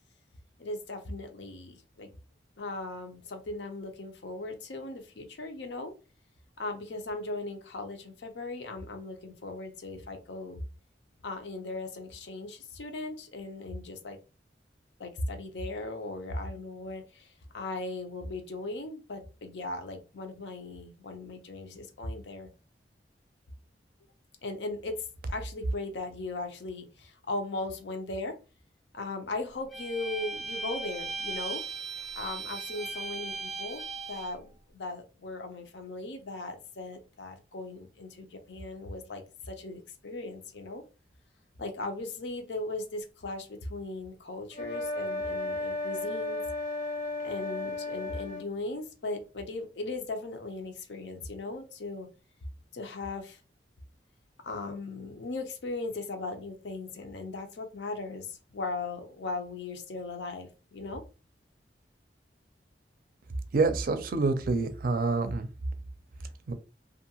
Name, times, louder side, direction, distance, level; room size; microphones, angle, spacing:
voice 1, 0.6-2.1 2.6-5.9 6.6-10.6 11.2-14.2 15.0-22.5 24.4-25.0 25.3-28.4 28.9-31.6 32.2-40.8 41.6-46.4 47.2-52.1 52.7-53.4 54.4-61.0, left 2 dB, 80° left, 0.6 m, -38 dB
Bowed string instrument, 29.7-34.3, right 3 dB, ahead, 0.5 m, -37 dB
sound 1, 44.5-48.5, left 2 dB, 45° left, 0.6 m, -34 dB
voice 2, 63.5-65.5 66.5-66.6, right 3 dB, 55° right, 0.4 m, -27 dB
2.6 x 2.4 x 2.8 m
head